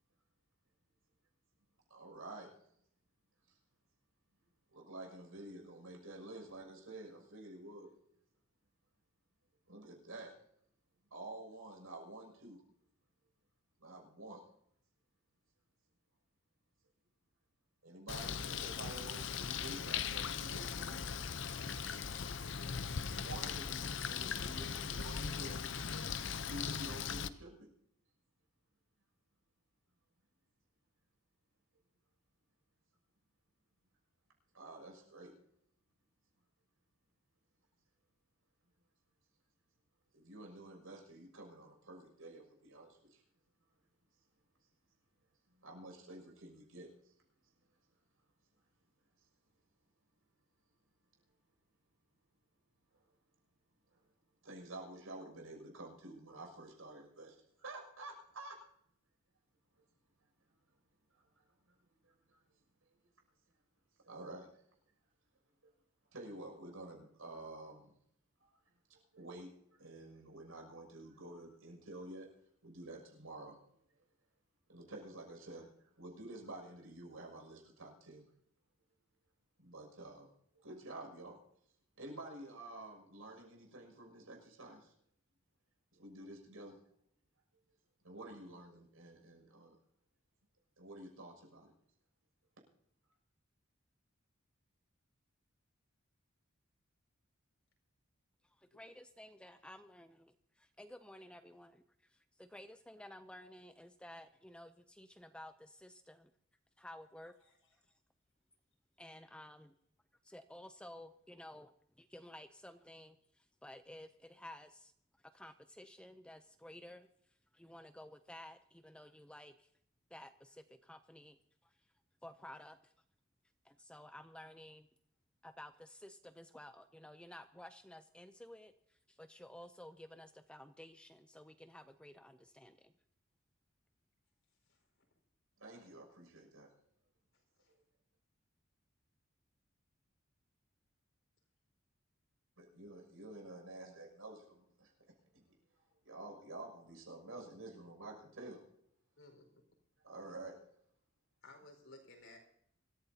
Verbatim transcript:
All right. Look like NVIDIA gonna make that list. Like I said, I figured it would. Look at that. All ones, not one, two. Not one. Anybody? Wow, that's great. If you're a new investor, you're coming on a perfect day, I'm gonna be honest with you. How much safer can you get? Things I wish I would have been able to come to when I first started investing. All right. Tell you what, we're gonna um, wait, and we're not going to go to Intel yet. We'll do that tomorrow. It'll take us, like I said, we'll do this by the end of the year. We'll have our list of top ten. But uh, good job, y'all. Anybody um, learning anything from this exercise as we do this together? And what are you learning, and and, uh, and what are your thoughts about it? The greatest thing that I'm learning, and good morning, everyone. The greatest thing that I'm learning is that, you know, you're teaching about the system, how it works. And um, to also, you know, you can like something, but if it has a competition that's greater, you want to go with that, even though you like that specific company or product. And so I'm learning about the system as well. You know, you're not rushing us into it, but you're also giving us the foundation so we can have a greater understanding. Thank you. I appreciate that. But you, you in a NASDAQ notes room. y'all, y'all gonna be something else in this room. I can tell. All right. I was looking at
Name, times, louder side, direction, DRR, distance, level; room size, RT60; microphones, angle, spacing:
voice 1, 1.9-2.5 4.7-7.9 9.7-10.3 11.1-12.6 13.8-14.4 17.8-21.0 23.1-25.7 26.4-27.7 34.5-35.3 40.1-43.2 45.6-47.1 53.9-54.0 54.4-58.6 61.1-61.4 62.0-62.4 64.0-64.5 66.1-67.9 68.4-68.5 68.9-72.3 72.6-73.6 74.7-78.2 79.6-80.3 80.5-81.4 82.0-84.9 85.9-86.8 88.0-89.8 90.8-91.7 135.6-136.7 142.6-144.9 145.3-145.4 146.0-148.6 150.0-150.6, right 2 dB, 85° right, 1 dB, 6.4 m, -50 dB
Bird, 18.1-27.3, left 6 dB, 60° left, 0.7 m, -39 dB
voice 2, 98.4-106.3 106.8-107.5 109.0-109.8 110.2-114.9 115.3-117.1 117.5-119.7 120.1-121.8 122.2-122.9 123.6-124.9 125.4-132.9, left 1 dB, 5° left, 9 dB, 0.5 m, -54 dB
voice 3, 149.2-149.6 151.4-152.4, left 2 dB, 75° left, 2 dB, 4.7 m, -58 dB
25.5 x 14.5 x 2.8 m, 0.71 s
head